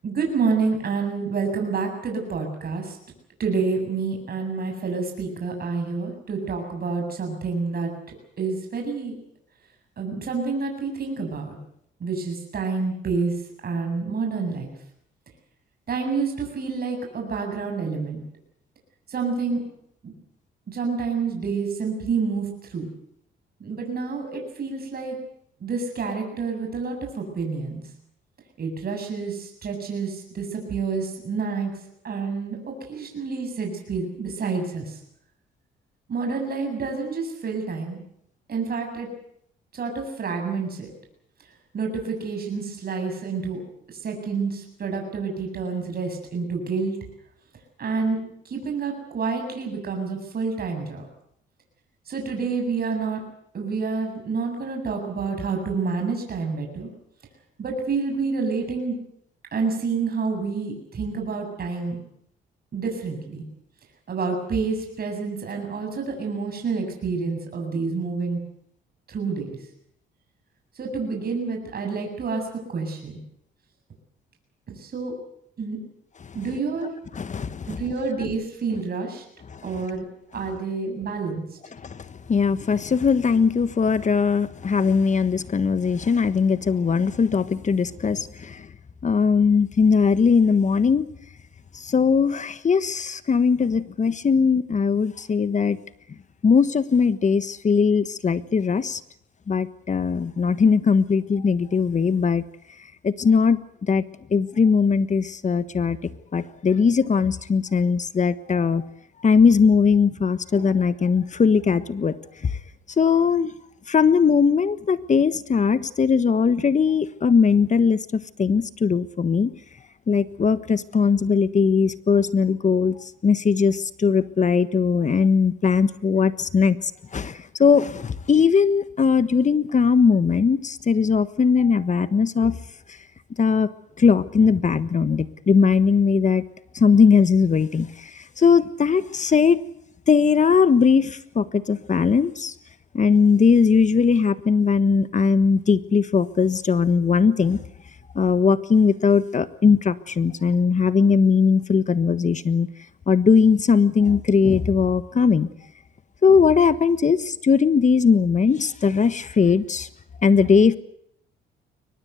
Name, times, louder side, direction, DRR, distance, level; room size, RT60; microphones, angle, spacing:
voice 1, 0.0-3.0 3.4-7.9 8.4-9.1 10.0-11.6 12.0-13.3 13.6-14.7 15.9-18.2 19.1-19.6 20.0-20.1 20.7-22.9 23.6-25.2 25.6-27.8 28.6-31.7 32.0-35.0 36.1-38.0 38.5-39.1 39.7-40.9 41.7-43.6 43.9-47.0 47.8-51.1 52.1-53.2 53.5-56.9 57.6-59.0 59.5-62.0 62.7-63.4 64.1-68.4 69.1-69.6 70.8-72.4 72.7-73.2 74.7-75.1 75.6-75.8 76.3-76.9 77.7-79.2 79.6-80.0 80.3-81.4, right 4 dB, 50° right, 3 dB, 7.6 m, -28 dB
voice 2, 77.2-77.8 81.9-82.0 82.3-88.6 89.0-91.1 91.8-95.8 96.4-99.0 99.5-102.4 103.0-103.6 103.9-104.0 104.3-106.0 106.3-108.8 109.2-112.1 113.0-113.5 113.9-119.5 120.1-122.9 123.2-132.5 133.4-133.7 134.0-136.4 136.7-137.9 138.4-139.6 140.1-142.5 142.9-147.6 148.1-152.7 153.1-155.5 156.2-159.9 160.2-160.8, left 5 dB, 40° left, 14 dB, 1.4 m, -19 dB
23.0 x 20.0 x 8.2 m, 0.71 s
cardioid pair, 90°, 20 cm